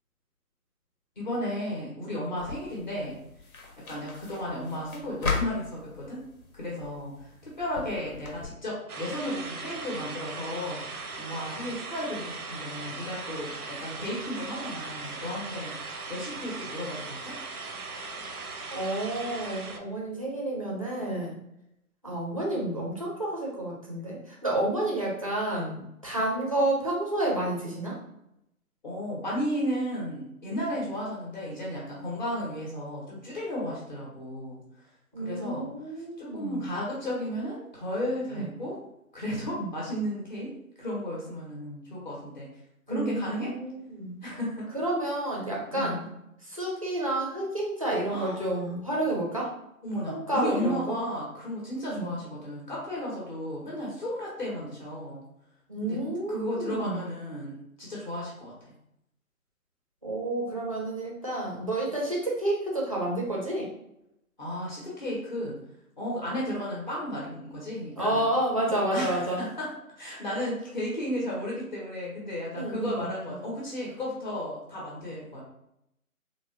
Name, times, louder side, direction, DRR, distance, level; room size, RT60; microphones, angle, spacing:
voice 1, 1.2-3.2 3.8-6.2 6.5-15.7 16.1-17.4 28.8-34.6 35.2-35.6 36.0-38.8 39.1-40.5 40.8-42.5 42.9-43.5 44.2-44.7 45.7-46.1 48.1-48.7 49.8-55.2 55.8-56.0 56.3-58.5 64.4-65.5 66.0-68.2 68.9-75.4, equal, 30° left, -5 dB, 0.7 m, -34 dB
Putting down a folded newspaper, 2.4-8.5, left 4 dB, 75° left, 0.9 m, -37 dB
sound 1, 8.9-19.8, right 3 dB, 90° right, 0.6 m, -39 dB
voice 2, 18.7-21.4 22.0-27.9 35.1-36.6 38.3-38.4 39.5-39.7 42.9-44.2 44.7-46.0 46.4-49.5 50.1-50.8 51.9-52.1 55.7-57.0 60.0-63.6 68.0-69.4 72.5-72.9, right 1 dB, 25° right, -4 dB, 0.4 m, -30 dB
3.2 x 2.0 x 2.6 m, 0.80 s
figure-of-eight pair, 145°, 43 cm